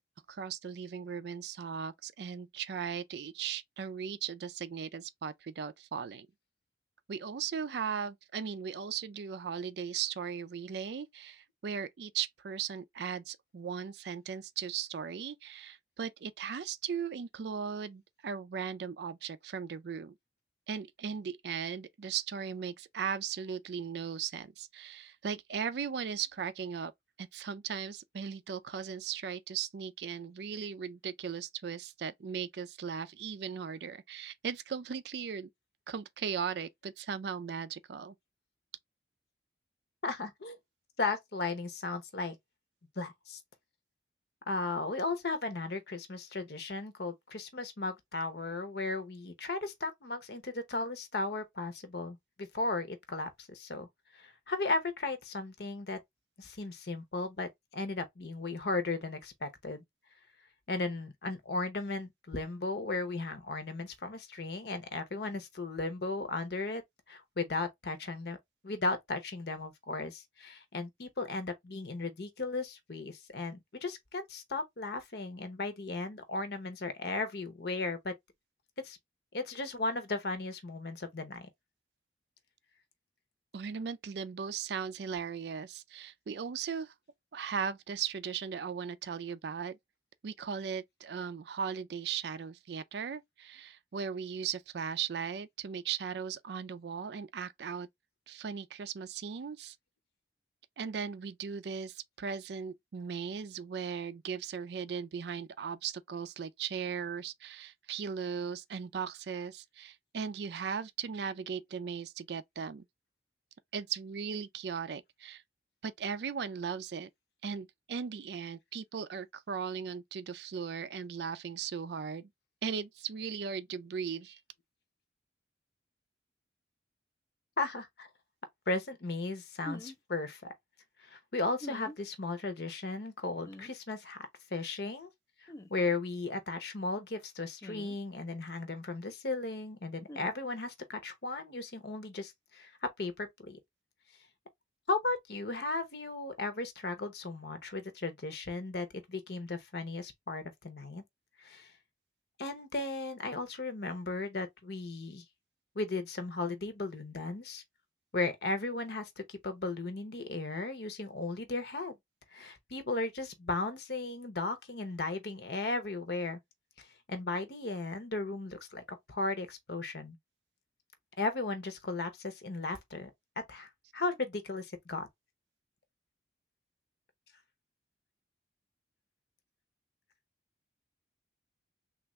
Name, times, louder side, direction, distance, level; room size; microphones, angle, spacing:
voice 1, 0.3-6.3 7.1-20.1 20.7-26.9 27.2-35.5 35.9-38.2 83.5-86.9 87.3-89.8 90.2-97.9 98.3-99.8 100.8-112.8 113.7-115.4 115.8-117.1 117.4-122.3 122.6-124.4, right 7 dB, 65° right, 0.4 m, -37 dB
voice 2, 40.0-40.6 41.0-42.4 43.0-43.4 44.5-53.9 54.1-56.0 56.4-59.8 60.7-66.8 67.1-68.4 68.6-78.1 78.8-79.0 79.3-81.5 127.6-128.1 128.7-130.5 131.0-135.1 135.4-142.7 143.0-143.6 144.9-151.0 151.4-151.7 152.4-155.2 155.7-157.6 158.1-162.0 162.3-166.4 166.8-170.2 171.2-173.1 173.5-175.1, left 3 dB, 60° left, 0.8 m, -36 dB
sound 1, 129.6-129.9 131.6-132.0 133.4-133.7 135.5-135.7 137.6-138.0 140.1-140.3, equal, 20° left, 0.4 m, -44 dB
3.5 x 2.5 x 3.0 m
head